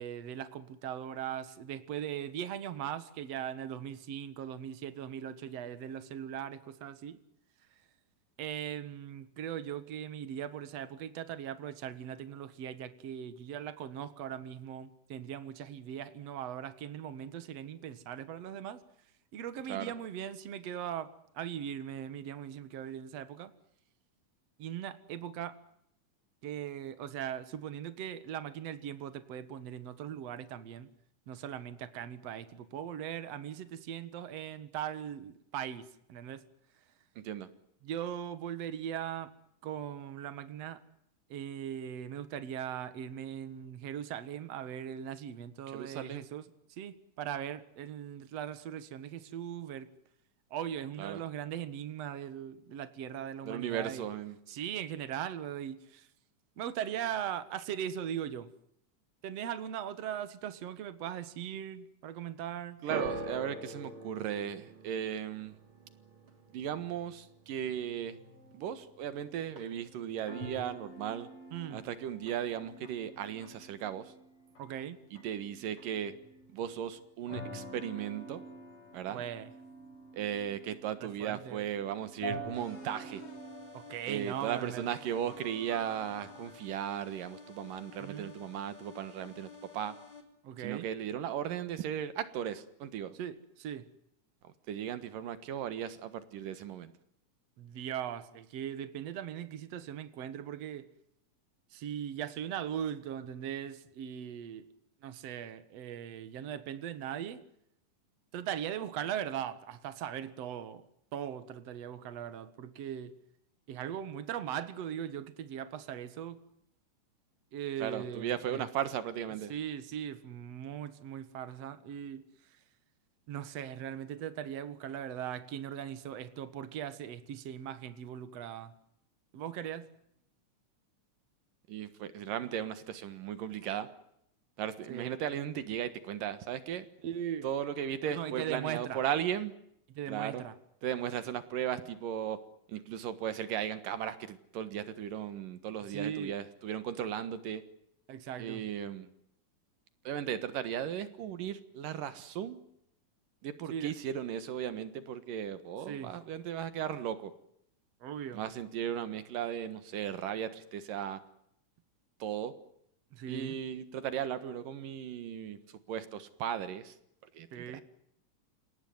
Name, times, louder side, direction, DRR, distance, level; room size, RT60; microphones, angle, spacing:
voice 1, 0.0-7.2 8.4-18.8 19.3-21.1 21.3-23.5 24.6-25.5 26.4-30.9 31.3-36.4 37.8-39.3 39.6-40.8 41.3-49.9 50.5-54.0 54.5-56.1 56.6-58.5 59.2-62.8 71.5-71.8 74.6-75.0 79.1-79.5 81.0-81.7 83.7-84.9 88.0-88.3 90.4-90.9 93.1-93.9 97.6-100.9 101.7-104.7 105.0-107.4 108.3-110.8 111.1-113.2 113.7-116.4 117.5-118.7 119.5-122.2 123.3-128.7 129.3-129.9 134.9-135.2 137.0-137.5 138.1-139.0 139.9-140.6 145.9-146.4 148.1-148.6 153.7-154.0 155.9-156.1 158.0-158.4 163.1-163.6 167.5-167.8, right 10 dB, 55° right, 12 dB, 2.5 m, -39 dB
voice 2, 37.2-37.5 45.7-46.3 51.0-51.2 53.4-54.4 62.8-65.5 66.5-68.2 68.5-71.3 71.7-74.1 75.1-76.1 76.5-78.4 78.9-79.2 80.1-83.2 84.1-90.0 90.6-93.1 94.4-96.9 117.8-119.5 131.7-133.9 134.6-136.9 137.4-139.5 140.1-140.4 140.8-142.4 142.7-147.6 148.4-149.1 150.0-152.6 153.4-157.3 158.3-161.2 162.2-162.5 163.3-165.6 165.9-166.9 167.3-167.8, right 9 dB, 85° right, 12 dB, 3.2 m, -36 dB
sound 1, 62.9-69.2 69.4-70.1 70.8-70.9, right 2 dB, 40° right, 3.8 m, -44 dB
sound 2, 67.9-86.5, right 1 dB, 75° left, 9.2 m, -48 dB
sound 3, 82.5-90.2, left 4 dB, 30° left, 3.9 m, -52 dB
28.5 x 17.5 x 9.4 m, 0.75 s
omnidirectional pair, 3.7 m